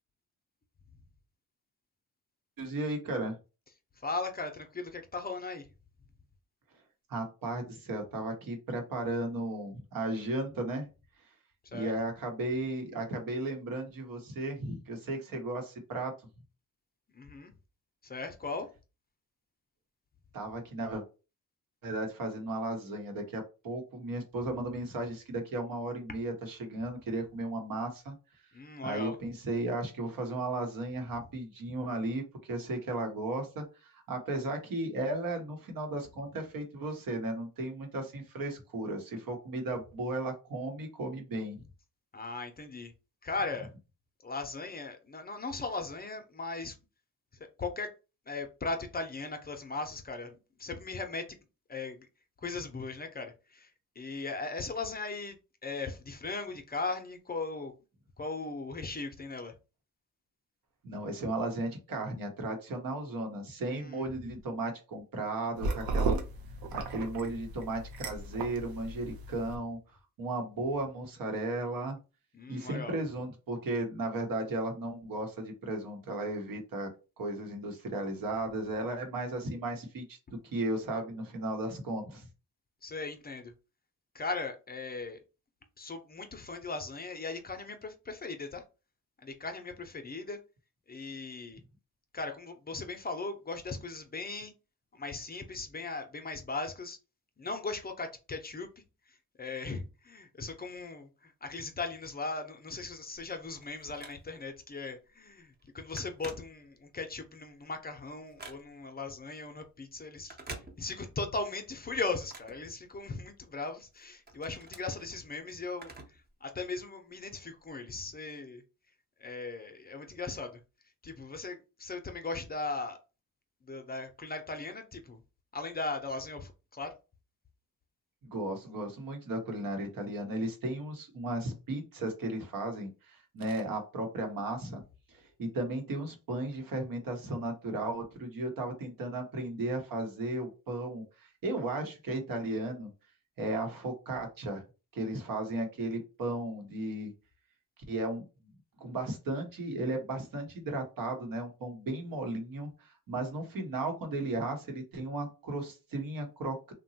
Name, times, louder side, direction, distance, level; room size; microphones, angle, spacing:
voice 1, 2.6-3.4 7.1-10.9 11.7-16.1 20.3-21.0 21.8-28.1 28.8-41.6 60.8-66.1 66.7-69.8 70.2-72.0 72.5-76.9 77.2-82.2 128.2-134.8 135.1-142.9 143.4-144.6 144.9-147.1 147.9-148.3 148.8-156.7, right 2 dB, 70° right, 1.0 m, -35 dB
voice 2, 4.0-5.7 11.6-12.0 17.1-17.5 18.0-18.7 28.5-29.2 42.1-42.9 43.2-43.7 44.2-46.7 47.6-47.9 48.3-51.4 51.7-52.1 52.4-53.7 54.0-55.4 55.6-57.7 58.2-59.5 63.6-64.0 72.3-73.0 82.8-83.5 84.1-85.2 85.8-88.6 89.2-90.4 90.9-91.6 92.1-94.5 94.9-97.0 97.4-98.7 99.1-115.9 116.4-118.6 119.2-120.6 121.0-123.0 123.7-125.2 125.5-126.9, left 3 dB, 25° left, 0.6 m, -38 dB
sound 1, 65.6-69.6, right 3 dB, 85° right, 0.6 m, -35 dB
Telephone, 103.1-104.6 105.1-105.3 105.5-107.0 107.5-109.0 110.2-111.3 111.6-113.3 113.8-116.3 116.6-116.7 117.6-117.7, right 2 dB, 30° right, 0.7 m, -49 dB
2.8 x 2.2 x 2.7 m
cardioid pair, 70°, 35 cm